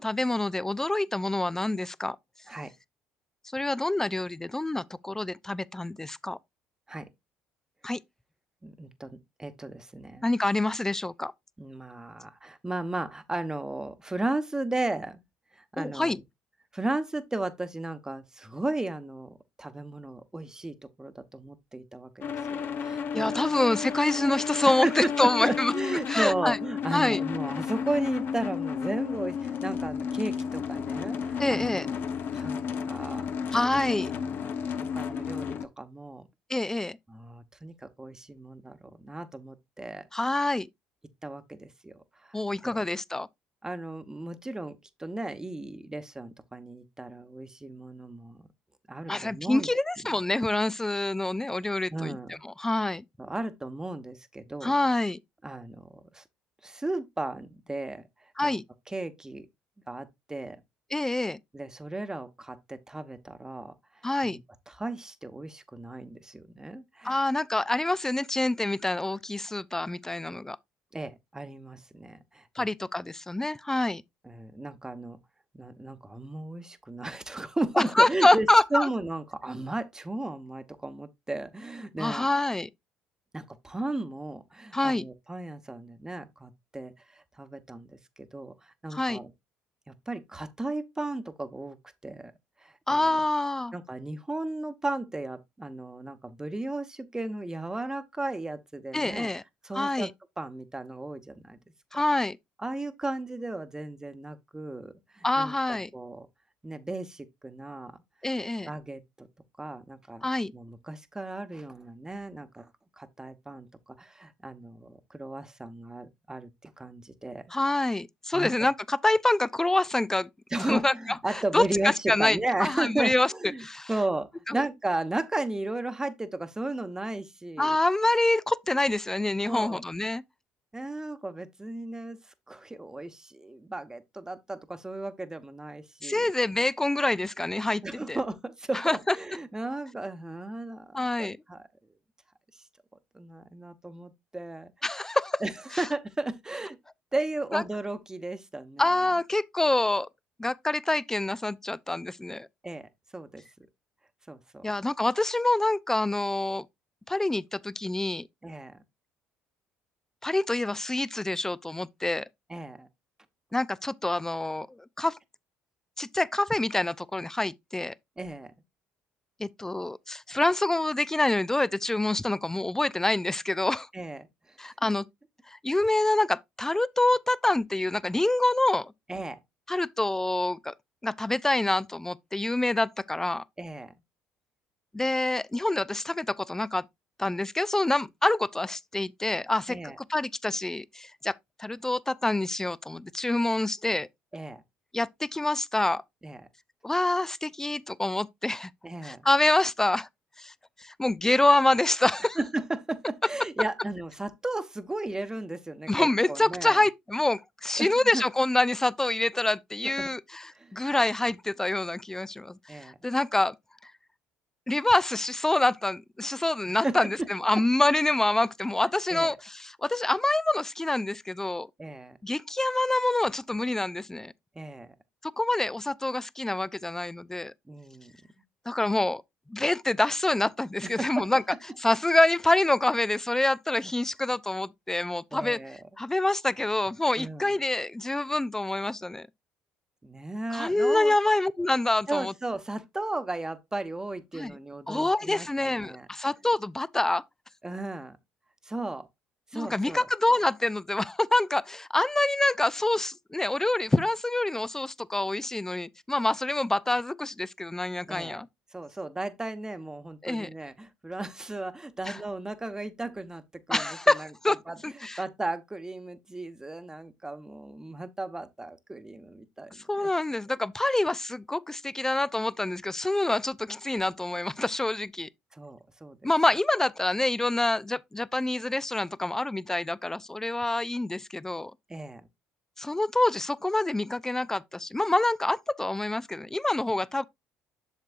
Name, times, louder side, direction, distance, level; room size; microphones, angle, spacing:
voice 1, 0.0-2.2 3.5-6.4 7.8-8.0 10.2-11.3 15.8-16.2 23.1-25.7 26.1-26.6 26.9-27.2 31.4-31.9 33.5-34.1 36.5-37.0 40.1-40.7 42.3-43.3 49.1-53.0 54.6-55.2 58.4-58.6 60.9-61.4 64.0-64.4 67.0-70.6 72.6-74.0 77.8-78.9 82.0-82.7 84.7-85.0 88.9-89.2 92.9-93.7 98.9-99.4 99.7-100.1 101.9-102.4 105.2-105.9 108.2-108.7 110.2-110.5 117.5-120.3 120.5-123.3 123.6-123.9 124.5-124.6 127.6-130.2 136.0-138.2 138.8-139.2 140.9-141.4 144.8-145.4 145.7-145.9 147.5-147.6 148.8-150.1 150.4-152.5 154.6-156.6 157.1-158.3 160.2-162.2 163.5-164.7 165.0-165.2 166.0-167.9 169.4-173.9 174.6-175.0 175.5-178.9 179.7-180.7 181.0-183.4 184.9-186.9 187.2-189.8 190.1-194.1 194.9-196.0 196.8-198.7 199.0-200.1 200.4-200.5 200.8-202.4 205.9-213.5 214.7-221.7 222.2-224.3 225.4-227.5 228.7-229.2 229.5-231.4 231.8-235.6 236.0-239.3 240.5-242.3 244.3-244.6 244.9-247.2 249.5-258.5 260.2-260.5 262.1-262.2 263.7-264.6 264.8-265.2 269.7-275.3 276.2-281.7 282.8-287.3, left 2 dB, 10° left, 0.4 m, -26 dB
voice 2, 8.6-10.2 11.6-15.2 15.5-16.2 16.7-23.5 24.6-32.0 32.3-32.6 32.9-34.5 34.9-36.3 37.1-40.1 41.2-42.8 43.6-48.5 48.9-49.7 51.9-52.3 53.2-54.8 55.4-56.2 56.6-58.0 58.4-58.6 58.9-59.5 59.9-60.6 61.5-63.7 64.2-64.4 64.7-67.2 70.9-72.7 74.2-75.2 75.5-82.3 83.3-89.3 89.9-91.8 92.0-92.3 92.6-93.2 93.7-99.3 99.6-100.1 100.4-101.6 101.9-102.0 102.6-106.3 106.6-107.9 108.7-109.3 109.6-112.7 113.0-117.4 118.3-118.5 120.5-127.8 129.4-129.8 130.7-132.2 132.5-136.3 137.8-141.6 143.1-144.7 145.4-146.8 147.1-148.9 152.6-153.4 154.3-154.7 158.4-158.8 162.5-162.9 168.2-168.5 173.9-174.3 174.8-174.9 179.1-179.4 183.6-183.9 189.7-190.0 194.3-194.6 196.2-196.5 198.8-199.3 202.4-206.8 207.8-208.2 210.0-210.1 210.5-210.8 212.7-213.0 216.8-217.3 219.1-219.4 221.8-222.2 224.5-224.9 227.7-228.1 231.0-231.6 235.3-235.8 237.2-237.5 240.0-241.2 242.1-246.1 247.6-248.2 248.6-249.1 249.5-250.1 258.1-258.4 258.7-264.3 264.7-264.8 265.2-270.1 275.5-276.3 281.9-282.3, right 2 dB, 15° right, 1.1 m, -35 dB
sound 1, 22.2-35.7, left 7 dB, 55° left, 0.7 m, -32 dB
8.1 x 6.6 x 2.5 m
hypercardioid pair, 60°, 4 cm